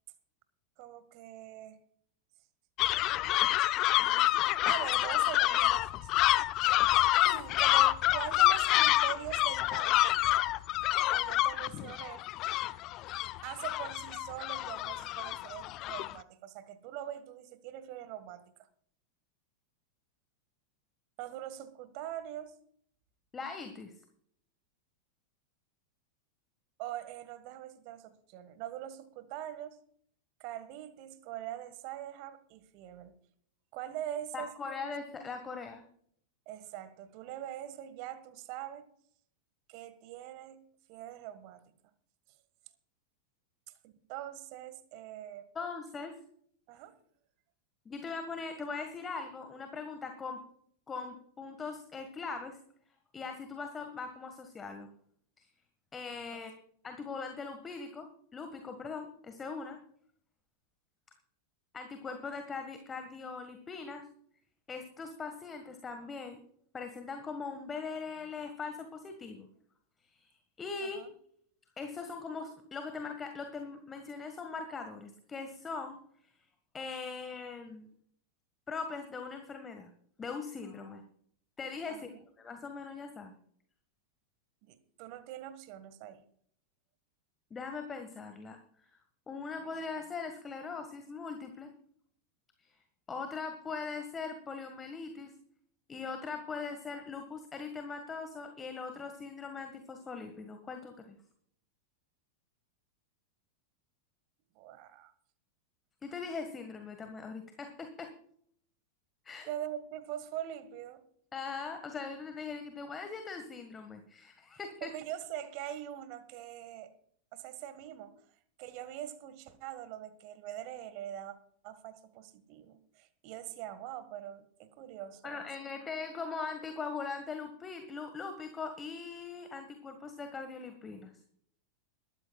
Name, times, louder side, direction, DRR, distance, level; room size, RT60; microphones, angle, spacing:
voice 1, 0.8-1.8 4.0-6.1 7.2-10.2 11.1-12.2 13.4-18.4 21.2-22.6 26.8-29.8 30.4-33.1 33.7-34.9 36.4-38.9 39.7-40.6 40.9-41.6 43.8-45.5 46.7-47.0 70.8-71.1 81.9-82.2 84.6-86.2 104.5-105.1 109.5-111.0 114.8-116.9 117.3-118.2 118.6-121.4 121.6-125.4, right 11 dB, 45° right, 12 dB, 1.6 m, -43 dB
sound 1, 2.8-16.1, left 16 dB, 35° left, 0.5 m, -27 dB
voice 2, 23.3-23.9 34.3-35.8 45.5-46.1 47.8-50.4 50.9-52.6 53.1-54.9 55.4-55.5 55.9-56.5 56.8-58.1 58.3-59.8 61.7-64.1 64.7-66.4 66.7-69.5 70.0-71.0 71.8-76.0 76.7-77.9 78.7-79.9 80.2-81.0 81.6-82.1 82.4-83.4 87.5-88.6 89.3-91.7 92.6-92.7 93.1-95.3 95.9-101.2 106.0-108.1 109.2-109.5 111.3-114.9 125.2-131.1, left 4 dB, 20° left, 6 dB, 1.6 m, -41 dB
21.5 x 13.5 x 2.4 m, 0.63 s
figure-of-eight pair, 90°, 0 cm